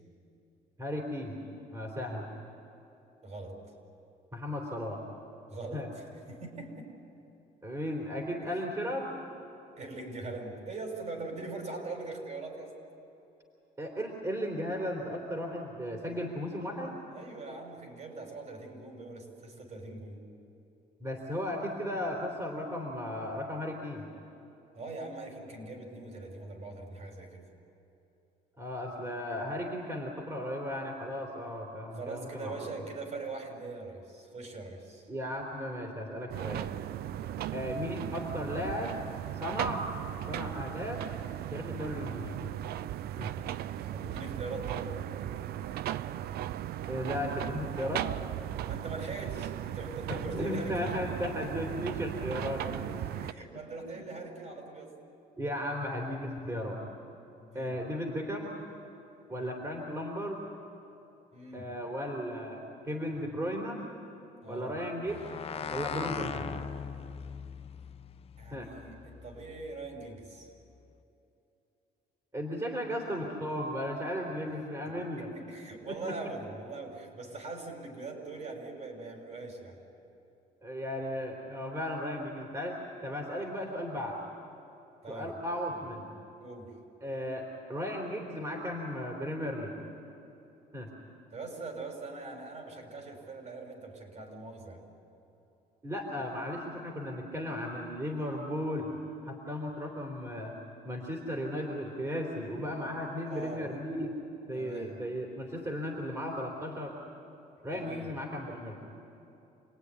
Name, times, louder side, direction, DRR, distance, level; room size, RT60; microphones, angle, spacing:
voice 1, 0.8-1.4 1.7-2.3 4.3-5.0 5.7-5.9 7.6-9.1 13.8-17.0 21.0-24.1 28.6-32.6 35.1-36.7 37.5-39.0 39.3-39.9 40.3-41.0 41.5-42.4 43.2-43.3 46.9-48.1 50.1-53.0 53.3-53.4 53.8-54.0 55.4-56.8 57.5-58.5 59.3-60.4 61.5-63.8 64.5-65.2 65.7-66.6 68.5-68.7 72.3-75.3 75.9-76.2 80.6-84.2 85.1-86.1 87.0-89.8 90.7-90.9 95.8-99.0 99.2-100.5 100.8-104.1 104.5-106.9 107.6-108.9, equal, 20° right, -1 dB, 3.6 m, -35 dB
voice 2, 3.2-3.6 5.5-6.9 8.4-8.5 9.8-12.8 17.1-20.2 24.7-27.5 31.9-35.1 43.9-45.0 48.6-51.0 53.1-55.0 57.4-57.8 59.3-59.5 61.3-61.7 64.4-64.8 68.4-70.5 75.2-79.8 85.0-85.3 85.6-85.8 86.4-86.7 91.3-94.9 103.3-103.8 104.5-105.0 107.7-108.1, right 3 dB, 45° right, 2 dB, 6.0 m, -42 dB
Residential staircase window rattle, 36.3-53.3, right 12 dB, 70° right, 0.6 m, -37 dB
sound 1, 65.1-69.7, left 7 dB, 35° left, 0.8 m, -40 dB
27.5 x 19.5 x 9.9 m, 2.9 s
cardioid pair, 110°, 17 cm